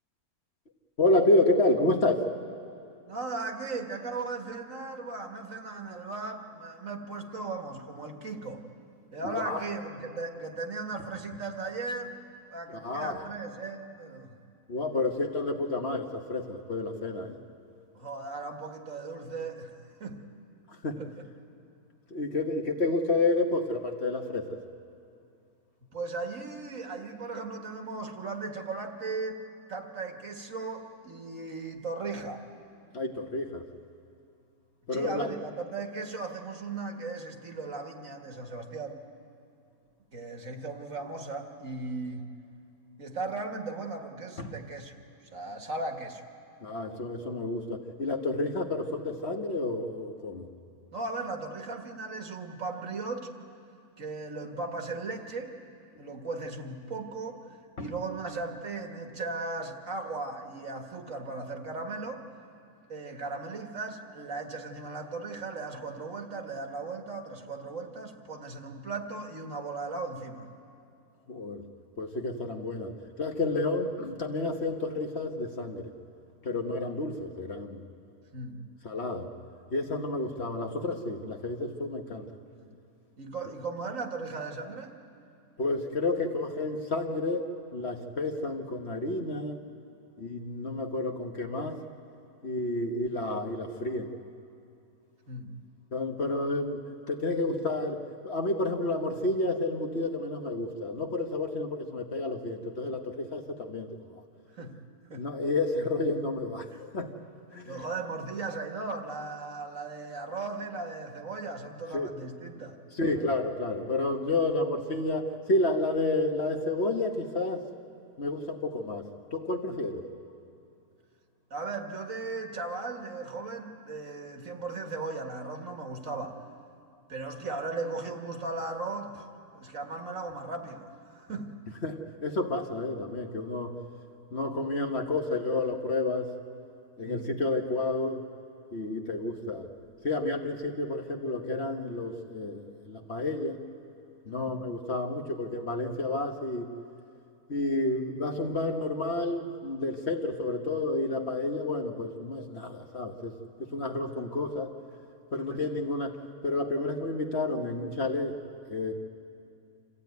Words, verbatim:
Hola tío, ¿qué tal? ¿Cómo estás? Nada, aquí, que acabo de cenar, buah, me he cenado en el bar, me, me he puesto, vamos, como el Kiko. Y ahora aquí, Guau, que, te- que tenía unas fresitas de ayer, aquí, mira, ah, tres, ¿eh? Pero, guau, pero sí están de puta madre estas fresas después de la cena, ¿eh? joder, ahora un poquito de dulce. ¿Y qué, y qué te gusta de, de postre aparte de las fresas? Pues allí, allí, por ejemplo, tenemos flan de chocolate, tarta de queso y torrija. Hay torrijas. Sí, Pero a la, ver, en la tarta de queso hacemos una que es estilo La Viña de San Sebastián, que se hizo muy famosa y, y está realmente buena porque es de queso, o sea, sabe a queso. ah, eso, eso me gusta. ¿Y las torrijas, pero son de sangre o cómo? No, a ver, la torrija al final es un pan brioche que lo empapas en leche, lo cueces un poco y luego en una sartén echas agua y azúcar para hacer caramelo, eh, caramelizas, la echas encima de la torrija, le das cuatro vueltas, le das la vuelta, otras cuatro vueltas, pones en un plato y una bola de helado encima. Joder, pues sí que estarán buenas. Claro, es que en León también hacían torrijas de sangre, pero no eran dulces, eran saladas. Y esas no me gustaban, las otras sí, las que dices tú me encantan. ¿Y, co- y cómo es la torrija de sangre? Pues creo que cogen sangre, la espesan con harina y no me acuerdo con qué más y, y la, y la fríen. Pero, pero, eh, te tiene que gustar. A mí, por ejemplo, la morcilla es el embutido que menos me gusta. No por el sabor, sino porque se me pega a los dientes. Entonces la torrija esa también. No, y ese rollo no me va. Pues joder, morcillas hay dos, la, la de arroz y la de cebolla, son Sí, totalmente distintas. sí, claro, claro. Pero yo la morcilla, sí, la, la de, la de cebolla quizás me gusta un poco más. ¿Tú cuál prefieres? A ver, yo de chaval, de joven, de cien por ciento cebolla, el arroz no me gustaba. Pero hostia, ahora le cogí un gusto al arroz, es que además me lo hago más rápido. Eso pasa, ¿eh? También, que uno no comía una cosa y luego lo pruebas en el sitio adecuado y, y te gusta. Sí, a mí al principio, por ejemplo, lo que eran los, eh, la paella, no me gustaba mucho porque en Valencia vas y, y vas a un bar normal, del centro sobre todo, y la paella, bueno, pues no es nada, ¿sabes? Es, es un arroz con cosas, pero no tiene ninguna... Pero la primera vez que me invitaron en un chalet, eh,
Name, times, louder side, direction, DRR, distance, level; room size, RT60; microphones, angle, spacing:
voice 1, 1.0-2.3 9.2-9.6 12.7-13.3 14.7-17.4 20.8-21.0 22.1-24.5 32.9-33.7 34.9-35.3 44.4-44.5 46.6-50.5 57.8-57.9 71.3-71.7 72.0-75.9 76.4-77.8 78.8-79.3 79.7-82.3 85.6-87.5 87.7-89.6 90.2-91.8 92.4-94.2 95.9-104.0 105.1-107.1 107.5-107.9 111.9-112.1 112.9-117.7 118.2-120.1 131.8-133.7 134.3-136.3 137.0-138.3 138.7-139.7 140.0-143.6 144.2-146.7 147.5-153.3 153.6-154.7 155.3-156.1 156.4-158.4 158.7-158.9, left 2 dB, 45° left, 3 dB, 1.3 m, -30 dB
voice 2, 3.1-8.6 9.1-12.1 12.5-14.3 17.9-20.2 21.0-21.3 25.9-29.4 29.7-32.4 34.9-39.0 40.1-42.2 43.0-44.9 45.3-46.2 50.9-53.3 54.0-55.5 56.0-62.2 62.9-70.5 78.3-78.6 82.5-82.7 83.2-84.9 95.3-95.6 104.5-104.7 105.1-105.2 107.7-112.8 119.7-119.9 121.5-126.4 127.1-129.3 129.5-131.5 137.0-137.3 144.3-144.5 154.2-154.3 155.5-155.6, right 3 dB, 55° right, 4 dB, 1.9 m, -37 dB
27.0 x 15.0 x 9.3 m, 2.5 s
omnidirectional pair, 1.7 m